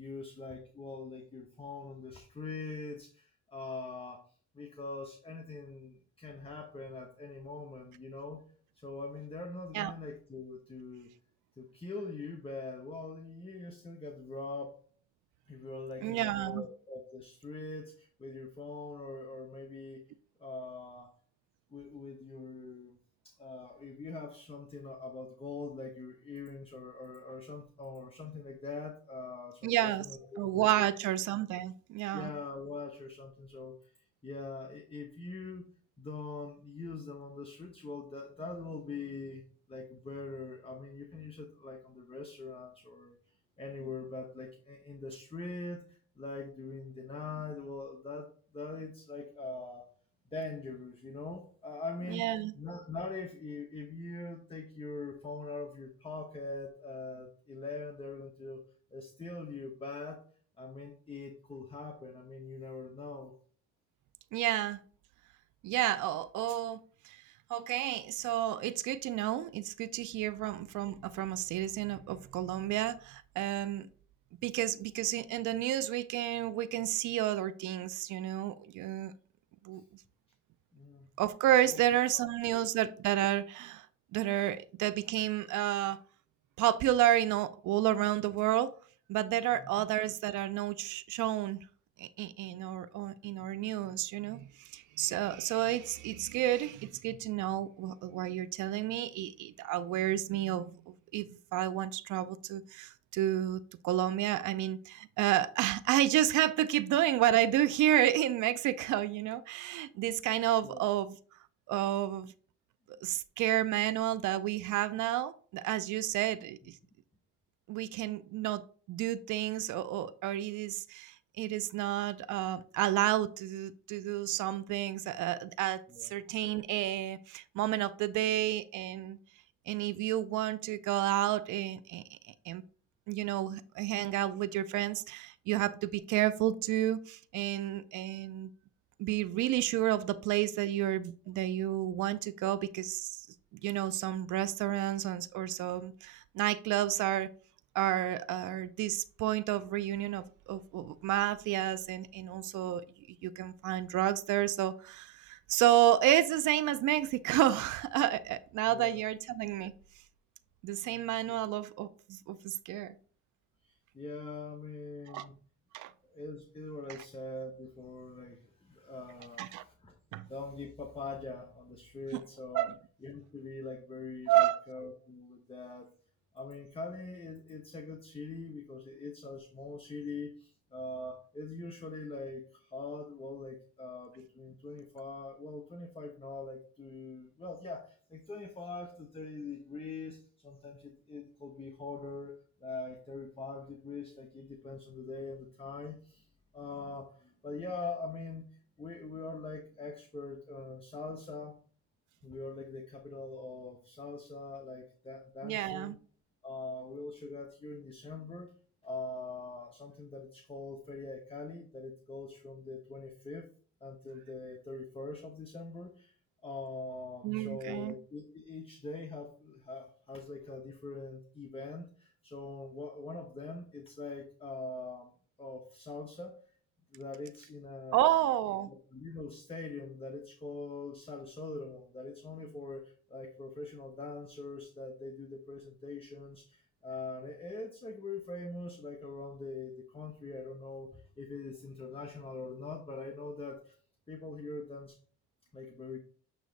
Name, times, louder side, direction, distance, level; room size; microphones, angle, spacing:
voice 1, 0.0-4.2 4.5-8.4 8.7-11.1 11.6-14.8 15.5-20.0 20.4-21.1 21.7-23.0 23.2-31.1 32.1-33.9 34.2-35.7 36.0-39.4 39.7-43.2 43.6-49.9 50.2-58.6 58.9-60.2 60.6-63.3 79.7-79.8 80.7-81.1 81.6-81.8 82.5-82.7 89.5-89.9 110.6-110.8 116.6-116.7 125.9-126.1 158.7-159.0 163.6-165.4 166.1-169.9 170.3-172.7 173.0-175.9 176.3-192.3 192.6-196.3 196.5-198.5 198.8-201.6 202.2-206.0 206.4-208.5 208.8-213.5 213.8-216.1 216.4-225.1 225.4-226.4 226.9-228.3 228.7-243.7 244.1-245.0 245.5-246.0, left 3 dB, 20° left, 0.9 m, -43 dB
voice 2, 16.0-16.6 29.6-30.1 30.4-32.3 52.1-52.5 64.3-64.8 65.6-66.8 67.0-67.2 67.5-73.9 74.4-79.1 79.6-79.8 81.2-83.9 84.1-86.0 86.6-88.7 89.1-91.6 92.0-111.2 111.7-112.3 113.0-116.6 117.7-129.2 129.7-132.0 132.5-132.6 133.1-138.5 139.0-143.2 143.5-147.3 147.7-159.7 160.6-162.9 165.1-165.3 165.7-165.9 169.4-169.6 170.1-170.2 172.1-172.2 172.5-172.7 174.3-174.7 205.4-206.0 217.2-217.9 227.9-228.7, right 13 dB, 80° right, 0.5 m, -31 dB
7.9 x 3.0 x 3.9 m
cardioid pair, 90°, 30 cm